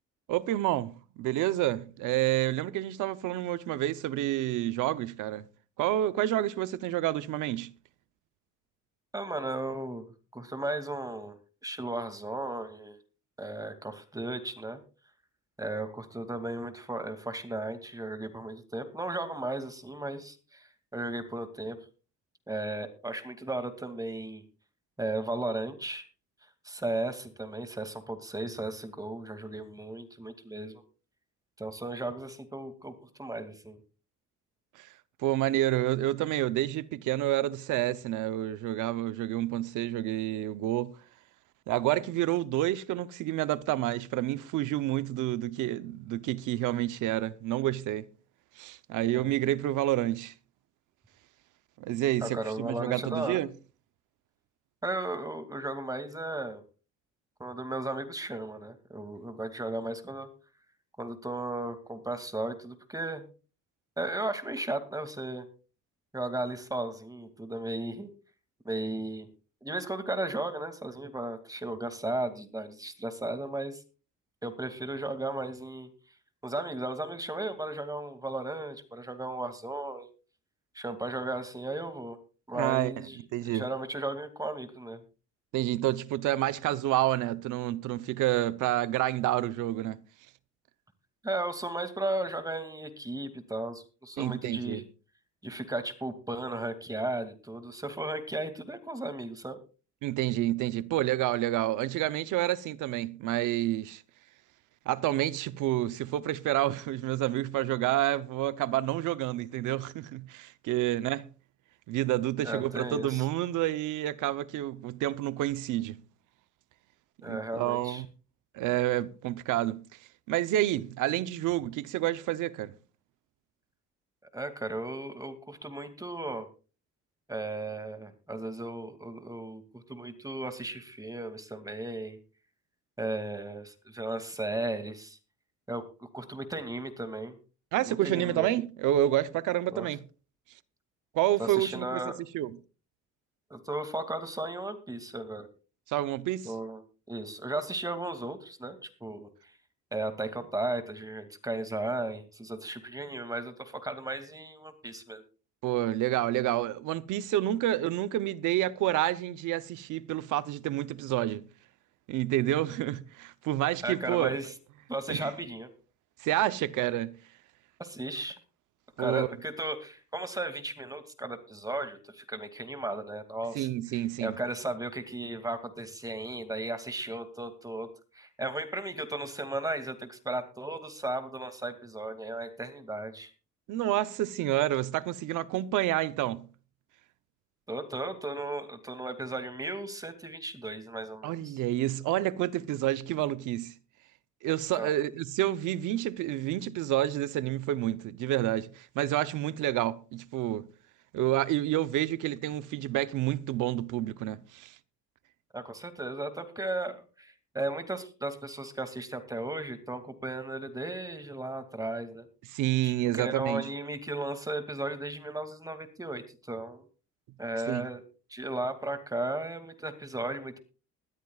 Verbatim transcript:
Opa, irmão, beleza? É, eu lembro que a gente estava falando uma última vez sobre jogos, cara. Qual- quais jogos que você tem jogado ultimamente? Ah, mano, eu curto mais um estilo Warzone, é, Call of Duty, né? É, eu curto também muito For- é, Fortnite, já joguei por muito tempo. Não jogo mais assim, mas eu joguei por um tempo. É, eu acho muito da hora também é, Valorant, C S também, C S seis, C S G O, já joguei muito, muito mesmo. Então são jogos assim que eu, que eu curto mais, assim. Pô, maneiro, eu, eu também, eu desde pequeno eu era do C S, né? Eu jogava, eu joguei um ponto seis, joguei o Gol. Agora que virou o dois que eu não consegui me adaptar mais. Pra mim fugiu muito do, do que, do que que realmente era. Não gostei. Aí eu migrei pro Valorant. Mas e aí, você Agora o costuma jogar Valorant é da todo dia? hora. Cara, Eu, eu, eu jogo mais. É, Quando meus amigos chamam, né? Eu, eu gosto de jogar mais quando, quando eu tô com o pessoal e tudo, porque é, eu acho meio chato, né? Você jogar ali sozinho e tudo é meio, meio... De vez em quando o cara joga, né? Sozinho, pra chegar cansado, de dar desestressada, mas eu prefiro jogar mais em, com os amigos. Aí os amigos chamam, eu, bora jogar um Valorant, bora jogar um Warzone, chamam pra jogar assim, aí eu vou. Ah, é, Mas entendi. geralmente eu jogo com amigos, né? Entendi. Então, tipo, tu é mais casual, né? Tu não, tu não fica pra grindar o jogo, né? É, eu sou mais pra jogar em equipe e tal. Não sou muito Entendi. de, de ficar, tipo, upando, ranqueado e tudo. Se eu for ranquear e tudo, é com os amigos, sabe? Entendi, entendi. Pô, legal, legal. Antigamente eu era assim também, mas atualmente, tipo, se for pra esperar os meus amigos pra jogar, eu vou acabar não jogando, entendeu? Porque, né? Vida adulta É, chegou pra tem todo isso. mundo aí acaba que o, o tempo não coincide. É, Então, realmente. é complicado. Mas e aí, além de jogo, o que que você gosta de fazer, cara? É, cara, eu, eu curto muito. é, às vezes eu, eu, eu curto muito assistir filmes também, é, ver umas séries. Eu, eu curto muito anime também. Ah, você Muito curte anime anime também? mesmo. Eu, eu gosto pra caramba Gosto. também. Qual Tô foi o assistindo último que você a... assistiu? Eu tô focado só em One Piece agora. Só One Piece? Tô- Isso. Eu já assisti alguns outros, né? Tipo, é, Attack on Titan, Jujutsu Kaisen, esses outros tipos de anime, mas eu tô focado mais em One Piece mesmo. Pô, legal, legal. One Piece eu nunca, eu nunca me dei a coragem de assistir pelo fato de ter muito episódio. Entendeu? Por mais que, Ah, cara, pô, mas tu assiste rapidinho. você acha, cara? Assiste. Cara, Pô, porque tu, como só é vinte minutos cada episódio, tu fica meio que animado, né? Nossa, sim, sim, é, eu sim. quero saber o que que vai acontecer ainda, aí assistir outro, outro, outro. É ruim pra mim que eu tô no semanais, eu tenho que esperar todo sábado lançar episódio, é uma eternidade. Nossa senhora, você tá conseguindo acompanhar então. Tô, tô, tô no, eu tô no episódio mil cento e e vinte e dois mais ou menos. Olha isso, olha quanto episódio, que maluquice. Eu só, Então, eh, se eu vi vinte epi- vinte episódios desse anime foi muito, de verdade. Mas eu acho muito legal. E, tipo, eu, e eu vejo que ele tem um feedback muito bom do público, né? ah, com certeza, até porque é, muitas das pessoas que assistem até hoje estão acompanhando ele desde lá atrás, né? Sim, Porque é um exatamente. anime que lança episódio desde mil novecentos e noventa e oito, então Sim. é, de lá pra cá é muito episódio, muito.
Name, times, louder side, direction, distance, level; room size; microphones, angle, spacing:
voice 1, 0.3-5.5 5.8-7.7 34.8-34.9 35.2-40.9 41.7-48.1 48.6-50.3 51.8-53.5 82.5-83.7 85.5-90.0 94.2-94.8 100.0-104.0 104.9-111.3 111.9-116.0 117.3-118.1 118.5-119.9 120.3-122.7 137.7-140.0 141.1-142.0 142.3-142.5 145.9-146.5 155.6-161.4 162.1-164.4 165.1-165.3 166.2-167.2 169.0-169.3 173.5-174.4 183.7-186.5 191.2-193.7 194.4-200.7 201.1-204.8 212.5-213.7 217.7-217.9, right 14 dB, 90° right, 0.8 m, -29 dB
voice 2, 9.1-10.1 10.3-13.0 13.4-14.8 15.6-21.8 22.5-24.4 25.0-26.0 26.6-30.8 31.6-33.8 49.1-49.3 52.2-53.4 54.8-56.6 57.4-60.3 61.0-63.2 64.0-65.5 66.1-68.1 68.6-69.3 69.6-73.8 74.4-75.9 76.4-80.1 80.7-82.2 82.5-85.0 91.2-94.8 95.4-99.6 112.4-113.2 117.2-118.0 124.3-126.5 127.3-132.2 133.0-135.2 135.7-137.4 137.8-138.5 139.7-139.9 141.4-142.2 143.5-145.5 146.4-146.8 147.1-149.5 149.9-155.2 163.8-164.5 164.9-165.7 167.8-168.4 169.0-177.9 178.1-183.3 187.7-191.6 194.8-194.9 205.5-212.3 212.8-216.9 217.4-218.0 218.3-220.6, right 2 dB, 10° right, 2.4 m, -35 dB
20.5 x 13.5 x 2.4 m
cardioid pair, 90°, 30 cm